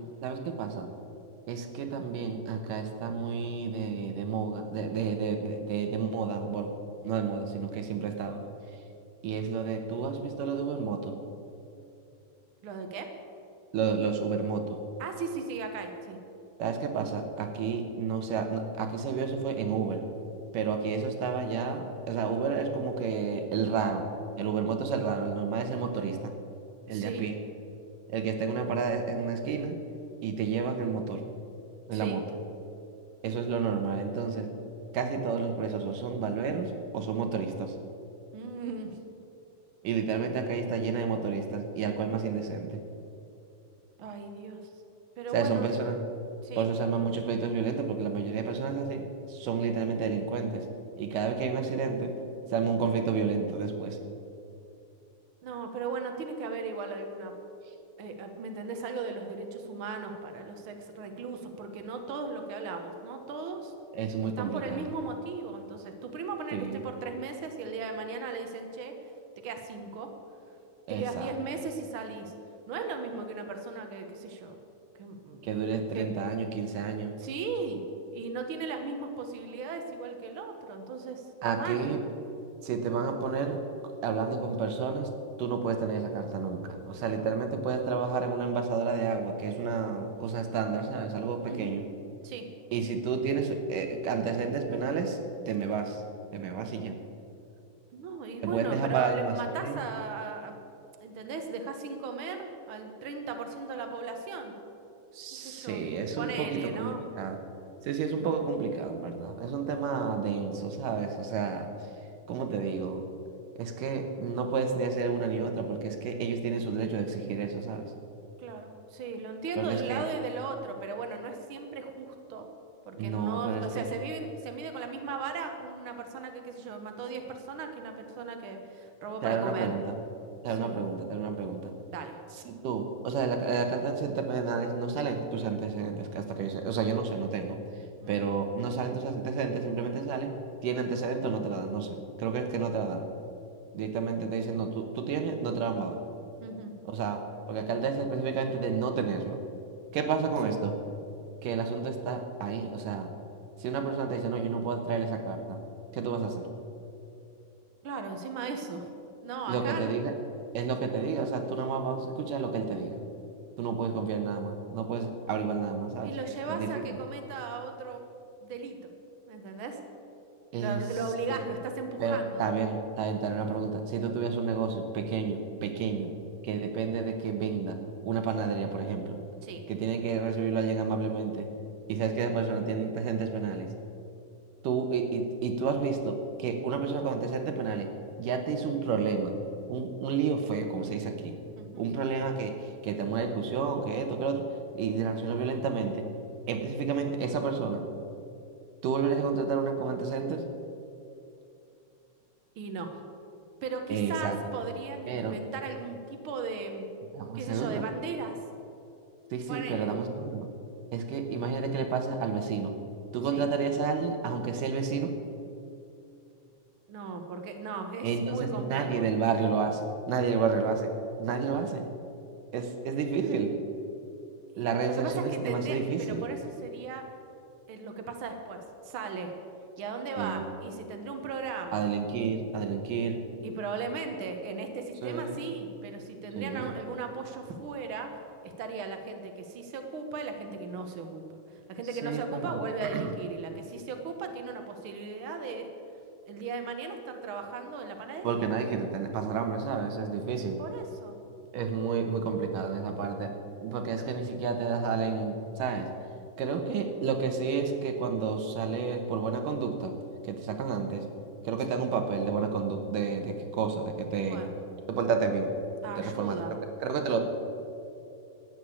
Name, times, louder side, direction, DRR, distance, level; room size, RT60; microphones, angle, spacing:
voice 1, 0.2-0.9 1.5-6.7 7.0-8.4 9.2-11.1 13.7-14.8 16.6-20.0 20.5-24.0 24.4-26.3 26.9-27.3 28.1-29.8 30.2-31.2 31.9-32.2 33.2-34.5 34.9-37.7 39.8-42.8 45.3-45.9 46.6-50.6 51.0-52.1 52.5-54.0 63.9-64.9 66.5-66.8 70.9-71.3 75.4-77.1 81.4-82.0 82.6-83.6 84.0-85.1 85.4-91.8 92.7-95.2 95.5-96.0 96.3-97.0 98.4-99.9 105.1-106.9 107.2-107.4 107.8-111.7 112.3-113.0 113.6-117.9 119.6-120.0 123.0-123.9 129.2-129.9 130.4-131.7 132.5-137.6 138.1-140.3 140.6-143.1 143.7-146.0 146.8-147.2 147.5-149.4 149.9-150.8 151.4-153.1 153.6-155.6 155.9-156.5 159.5-160.1 160.5-163.0 163.6-166.1 166.5-167.0 170.5-170.8 171.3-171.4 172.0-176.1 176.4-177.8 178.0-179.2 179.7-181.5 181.9-183.7 184.6-187.9 188.2-189.3 189.7-191.3 191.8-194.4 194.7-196.0 196.5-197.8 198.8-200.4 203.9-204.4 205.1-205.4 207.1-207.8 209.3-210.5 210.9-212.7 213.1-215.1 218.0-220.9 221.2-221.8 222.5-223.5 224.6-226.2 230.2-230.4 231.7-233.2 235.0-235.4 236.4-236.7 242.0-243.1 248.2-250.6 251.5-253.3 253.6-255.9 256.4-259.9 260.2-261.0 261.4-264.4 264.9-265.5 266.0-266.4 266.8-267.2, right 5 dB, 80° right, 6 dB, 2.6 m, -30 dB
voice 2, 12.6-13.1 15.0-16.2 26.9-27.3 31.9-32.2 38.3-39.0 44.0-44.7 45.2-45.8 46.4-46.7 55.4-57.3 58.0-63.7 64.2-68.9 69.4-70.1 70.9-72.3 72.7-74.6 75.0-75.4 75.9-76.1 77.2-77.8 78.1-81.9 91.5-91.7 92.2-92.5 97.9-100.6 101.0-104.5 105.3-105.8 106.2-107.0 118.4-122.5 122.9-129.7 130.5-130.7 131.9-132.2 138.0-138.2 146.4-146.7 157.8-158.9 159.2-160.0 166.0-168.0 168.4-168.9 169.3-169.8 170.6-172.4 175.8-175.9 179.4-179.6 191.6-191.8 202.5-203.0 203.6-206.9 207.3-208.4 209.5-209.9 213.3-213.5 216.9-218.9 224.5-227.1 227.7-229.3 229.8-231.8 233.4-238.2 238.4-245.7 246.3-248.5 250.3-251.2 261.7-261.8 264.3-264.5 265.8-266.5, right 5 dB, 60° right, 5 dB, 1.4 m, -37 dB
12.5 x 8.6 x 8.4 m, 2.7 s
omnidirectional pair, 3.8 m